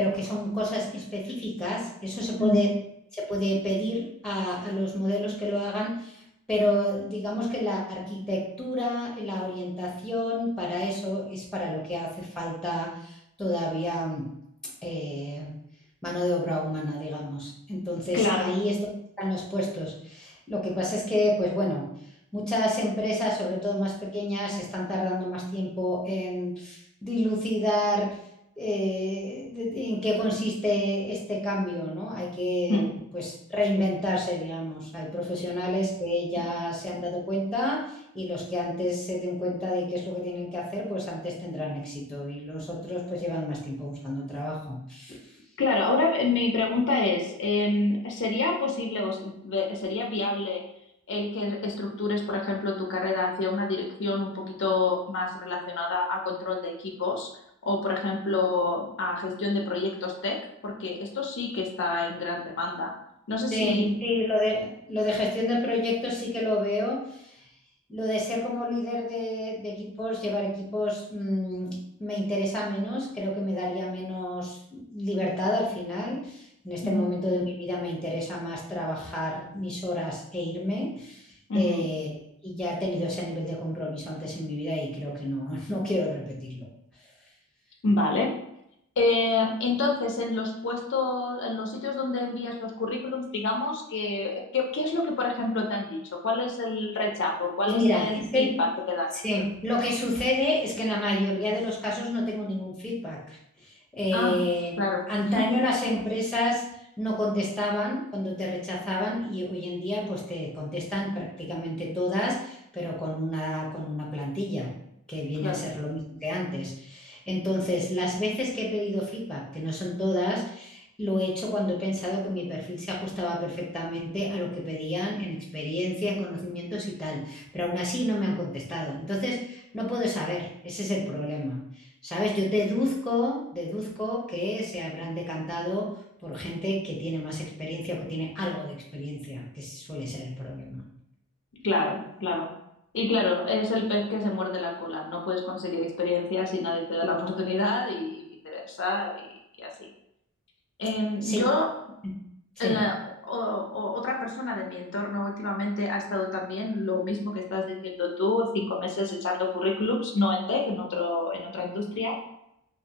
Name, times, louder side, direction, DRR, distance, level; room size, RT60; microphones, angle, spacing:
voice 1, 0.0-2.7 3.1-6.2 6.5-14.3 14.8-15.5 16.0-18.8 19.2-21.9 22.3-28.2 28.6-32.9 33.1-45.2 63.5-67.3 67.9-82.1 82.4-86.7 97.7-98.6 99.2-103.4 103.6-104.7 105.1-106.6 107.0-114.7 115.1-135.9 136.2-140.8 151.2-151.4 152.6-152.8, left 1 dB, 5° left, -5 dB, 0.6 m, -29 dB
voice 2, 18.1-18.5 32.7-32.9 36.4-36.5 45.6-50.6 51.1-57.3 57.7-60.4 60.6-62.9 63.3-64.0 76.8-77.1 81.5-81.9 87.8-88.3 89.0-96.0 96.2-99.1 104.1-104.4 104.8-105.0 105.4-105.5 115.4-115.7 141.6-142.5 142.9-149.3 149.6-149.9 150.8-151.7 152.6-152.9 153.3-162.2, left 3 dB, 55° left, 1 dB, 0.4 m, -28 dB
2.6 x 2.5 x 2.8 m, 0.78 s
head